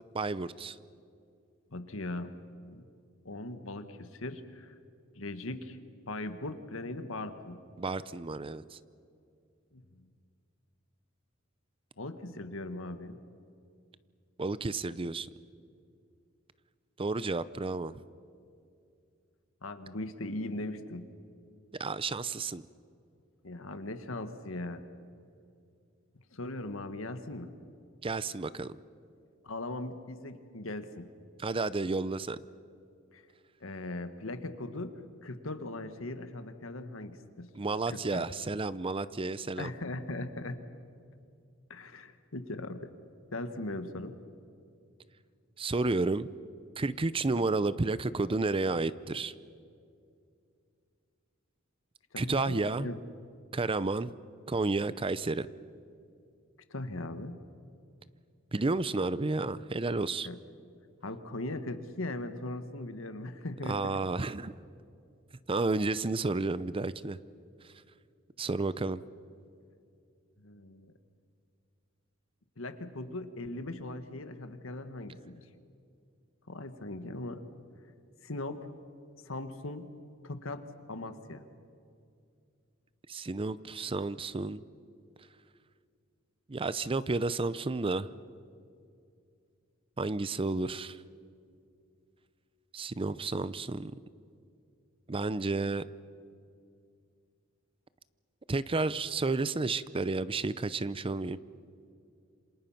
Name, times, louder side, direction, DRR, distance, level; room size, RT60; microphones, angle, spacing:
voice 1, 0.1-0.8 7.8-8.8 14.4-15.3 17.0-17.9 21.8-22.6 28.0-28.7 31.4-32.4 37.6-39.7 45.6-46.3 46.8-49.3 52.2-52.9 53.5-54.1 54.5-55.5 58.5-60.3 63.7-64.5 65.5-67.2 68.4-69.0 83.1-84.6 86.5-88.1 90.0-91.0 92.7-93.9 95.1-95.8 98.5-101.4, right 3 dB, 25° right, 16 dB, 0.5 m, -31 dB
voice 2, 1.7-2.3 2.6-2.8 3.2-4.7 5.2-5.8 6.0-7.6 9.7-10.1 12.0-13.2 19.6-21.0 23.4-24.8 26.3-27.5 29.4-31.1 33.1-33.2 33.6-37.5 37.9-38.2 39.6-40.6 41.7-42.9 43.3-44.1 52.1-53.0 56.7-57.3 60.2-60.3 61.0-64.0 70.4-70.9 72.6-75.4 76.5-77.4 78.2-78.7 79.2-79.9 80.2-81.4, left 2 dB, 80° left, 9 dB, 1.6 m, -39 dB
28.0 x 26.5 x 5.8 m, 2.4 s
head